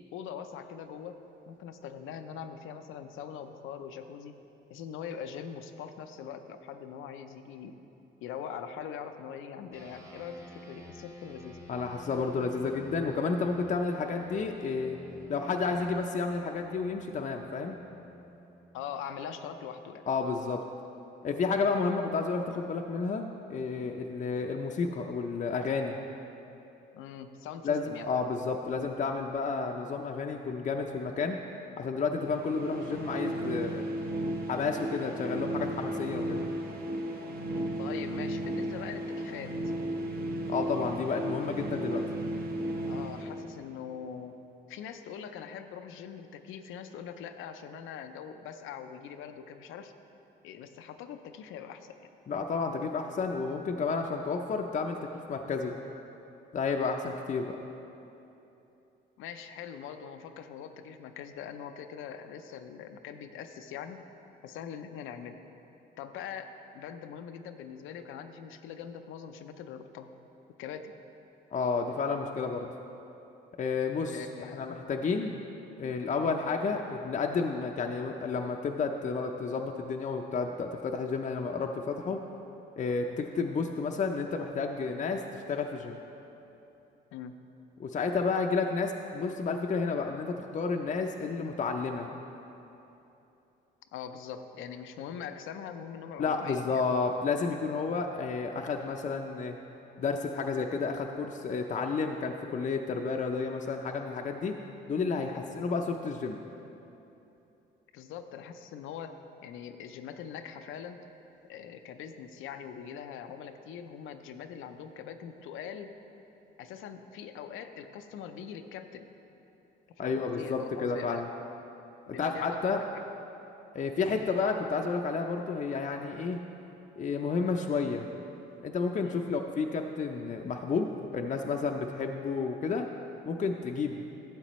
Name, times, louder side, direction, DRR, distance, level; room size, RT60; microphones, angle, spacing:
voice 1, 0.1-1.2 1.5-4.3 4.7-7.8 8.2-11.6 18.7-20.0 26.9-28.1 37.8-39.6 42.9-44.3 44.7-49.9 50.4-52.0 59.2-64.0 64.4-65.4 66.0-70.1 70.6-70.9 74.1-74.8 75.2-75.3 87.1-87.3 93.9-96.8 105.5-105.6 107.9-111.0 111.5-115.9 116.6-119.1 120.0-121.2 122.1-122.8 129.0-129.2, left 8 dB, 90° left, 8 dB, 0.5 m, -42 dB
sound 1, 9.7-19.5, equal, 15° right, 1.1 m, -49 dB
voice 2, 11.7-15.0 15.3-17.8 20.1-20.6 21.2-26.0 27.6-31.4 31.8-33.9 34.5-36.5 40.5-42.0 52.3-55.0 55.3-55.8 56.5-57.6 71.5-72.7 73.6-74.2 74.5-75.3 75.8-82.2 82.8-86.0 87.8-92.1 96.2-99.6 100.0-104.5 104.9-106.4 120.0-121.3 122.2-122.8 123.7-126.4 127.0-128.1 128.6-132.9 133.2-134.0, left 4 dB, 40° left, 2 dB, 0.5 m, -31 dB
sound 2, 32.1-44.0, right 1 dB, 50° right, 1.0 m, -34 dB
12.5 x 7.7 x 3.1 m, 2.9 s
cardioid pair, 90°, 20 cm